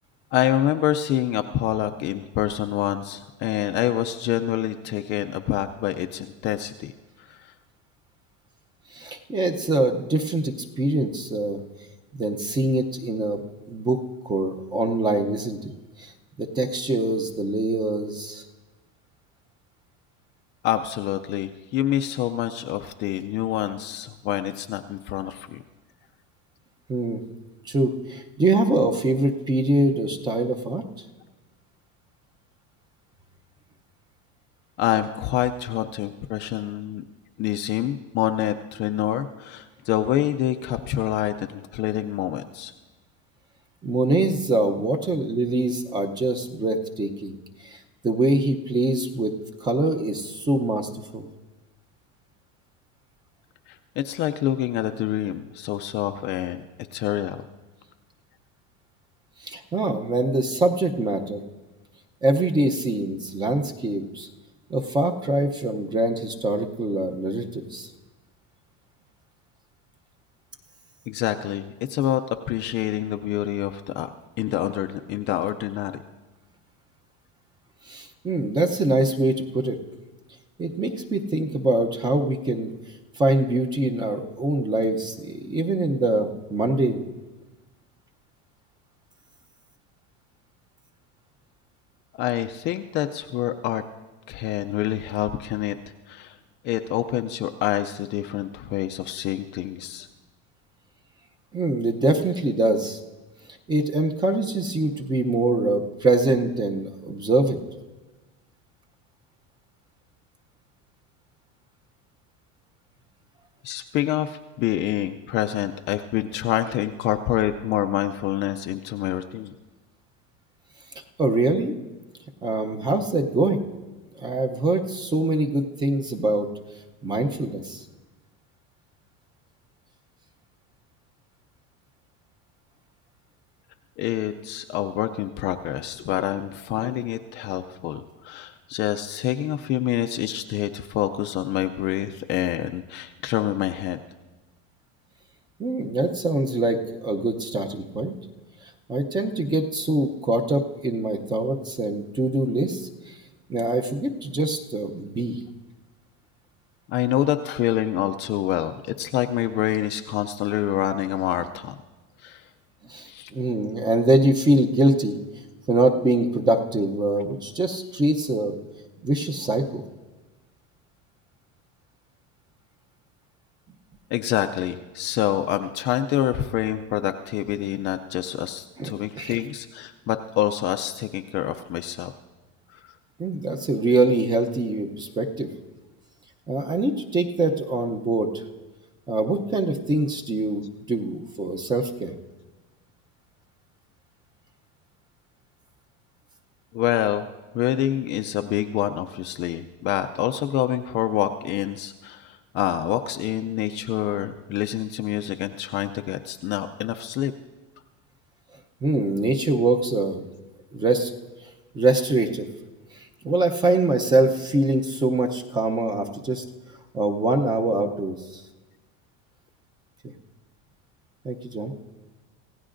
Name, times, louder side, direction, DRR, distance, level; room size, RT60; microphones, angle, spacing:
voice 1, 0.3-6.9 7.2-7.5 20.6-25.6 34.8-37.0 37.4-42.7 53.7-56.7 56.9-57.4 71.1-72.2 72.5-74.1 74.4-76.0 92.2-93.8 94.3-95.8 96.1-96.4 96.6-100.1 113.6-119.5 134.0-144.0 156.9-161.7 162.2-162.4 163.1-163.3 174.1-182.2 182.7-182.8 196.7-197.3 197.5-207.3, left 12 dB, 35° left, 8 dB, 0.4 m, -26 dB
voice 2, 8.9-11.6 12.1-13.4 13.7-15.7 16.0-16.1 16.4-18.4 26.9-27.2 27.6-30.8 43.8-47.3 47.6-49.3 49.6-51.3 59.4-61.4 62.2-64.3 64.7-67.9 77.9-79.8 80.6-82.7 83.2-87.0 101.5-103.0 103.7-107.6 121.2-121.7 122.4-123.6 124.2-126.5 127.0-127.8 145.6-148.1 148.9-153.2 153.5-155.4 162.9-165.2 165.7-168.6 169.0-169.8 178.8-179.3 183.2-185.5 186.5-188.3 189.1-192.1 208.8-210.2 210.7-211.1 211.7-212.5 213.0-216.4 216.9-218.4 221.2-221.7, right 2 dB, 15° right, 6 dB, 0.6 m, -24 dB
27.0 x 16.0 x 2.5 m, 1.2 s
cardioid pair, 165°, 31 cm